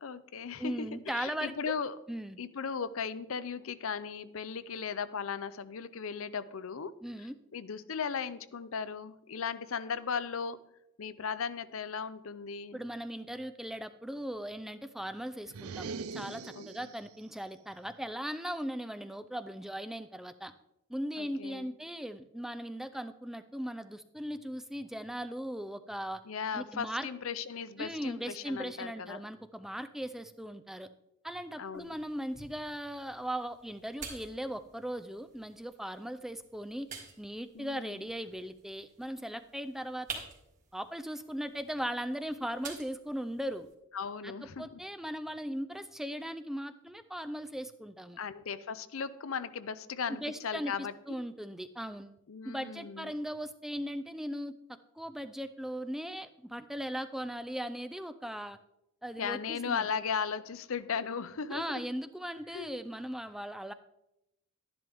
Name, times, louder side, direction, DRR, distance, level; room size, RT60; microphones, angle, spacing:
voice 1, 0.0-2.0 2.4-10.6 11.0-12.8 16.5-16.6 21.2-21.7 26.3-29.2 31.6-31.9 37.5-38.0 43.9-44.7 48.2-50.9 52.3-53.1 59.2-61.8 62.5-62.8, left 6 dB, 65° left, 14 dB, 0.6 m, -37 dB
voice 2, 0.6-1.6 2.1-2.4 7.0-7.3 12.7-20.5 20.9-26.2 26.5-27.1 27.8-30.9 31.2-36.9 37.2-40.1 40.7-43.7 44.2-44.3 44.6-48.2 50.1-52.1 52.4-54.5 55.0-58.6 59.0-59.8 61.5-63.7, equal, ahead, 10 dB, 0.3 m, -38 dB
sound 1, 15.5-17.1, right 4 dB, 80° right, 0.5 m, -41 dB
sound 2, 31.7-43.7, right 5 dB, 35° right, 2.1 m, -50 dB
12.0 x 10.5 x 3.5 m, 0.86 s
head